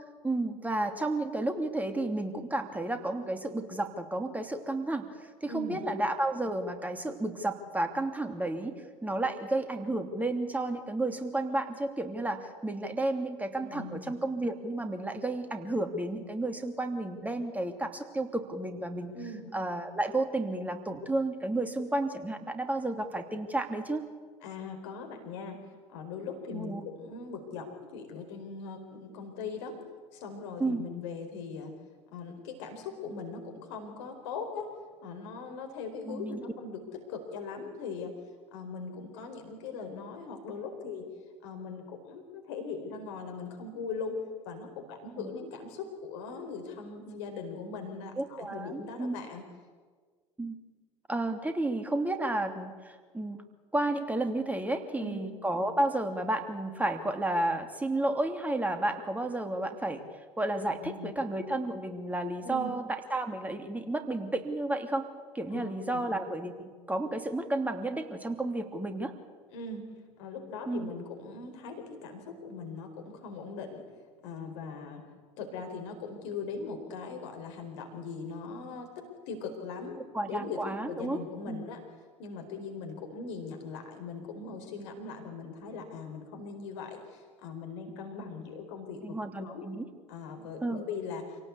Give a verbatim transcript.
Ừm, và trong những cái lúc như thế thì mình cũng cảm thấy là có một cái sự bực dọc và có một cái sự căng thẳng. Thì không biết là Ừm. đã bao giờ mà cái sự bực dọc và căng thẳng đấy nó lại gây ảnh hưởng lên cho những cái người xung quanh bạn chưa? Kiểu như là, mình lại đem những cái căng thẳng ở trong công việc nhưng mà mình lại gây ảnh hưởng đến những cái người xung quanh mình, đem cái cảm xúc tiêu cực của mình và mình, Ừm. ờ, lại vô tình mình làm tổn thương những cái người xung quanh chẳng hạn. Bạn đã bao giờ gặp phải tình trạng đấy chưa? À, có bạn nha. Ờ, đôi lúc thì mình Ồ. cũng bực dọc cái chuyện ở trên, ơ, công ty đó, xong rồi thì mình Ừm. về thì, ờ, ờ, cái cảm xúc của mình nó cũng không có tốt á, ờ, nó nó theo cái Ồ, hướng mình là nó hiểu. không được tích cực cho lắm. Thì, ờ, mình cũng có những cái lời nói hoặc đôi lúc thì, ờ, mình cũng thể hiện ra ngoài là mình không vui luôn, và nó cũng ảnh Ồ. hưởng đến cảm xúc của người thân, gia đình của mình là Tiếc tại quá. thời điểm đó đó Ừm. bạn. Ừm. Ờ, thế thì không biết là, ừm, qua những cái lần như thế ấy, Ừm. thì có bao giờ mà bạn, ừm, phải, gọi là, xin lỗi hay là bạn có bao giờ mà bạn phải, gọi là, giải thích với cả người thân của mình là lý do Ừm. tại sao mình lại bị bị mất bình tĩnh như vậy không? Kiểu như là, lý Ờ. do là bởi vì mình có một cái sự mất cân bằng nhất định ở trong công việc của mình á. Ừm, ờ, lúc đó thì Ừm. mình cũng thấy được cái cảm xúc của mình nó cũng không ổn định, ờ, và thực ra thì nó cũng chưa đến một cái, gọi là, hành động gì nó tích tiêu cực lắm Không quá đến đáng người thân quá, và đúng gia không? đình của mình Ừm. á. Nhưng mà tuy nhiên mình cũng nhìn nhận lại, mình cũng ngồi suy ngẫm lại và mình thấy là, à, mình không nên như vậy, ờ, mình nên cân bằng giữa công việc Mình và hoàn cuộc toàn đồng sống. ý. À, bởi bởi Ừ. vì là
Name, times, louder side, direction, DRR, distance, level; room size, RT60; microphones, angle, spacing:
voice 1, 0.2-19.1 19.5-24.1 26.5-26.8 30.6-30.8 36.0-36.4 45.2-45.3 48.2-49.1 50.4-50.6 51.1-53.4 53.7-60.0 60.4-65.1 65.3-69.1 70.7-70.9 80.1-81.2 81.5-81.7 89.0-89.8 90.6-90.8, right 2 dB, 10° right, 6 dB, 2.9 m, -32 dB
voice 2, 5.4-5.8 13.6-14.1 19.1-19.5 24.4-25.6 25.9-29.8 30.1-31.7 32.1-34.7 35.0-38.1 38.5-41.1 41.4-49.4 55.0-55.2 60.8-61.1 62.4-62.7 65.5-66.1 69.5-69.9 70.2-73.8 74.2-75.0 75.3-80.0 80.3-81.8 82.2-89.0 89.4-89.7 90.1-91.3, left 4 dB, 65° left, 4 dB, 4.5 m, -40 dB
27.5 x 18.0 x 8.5 m, 1.5 s
figure-of-eight pair, 70°, 16 cm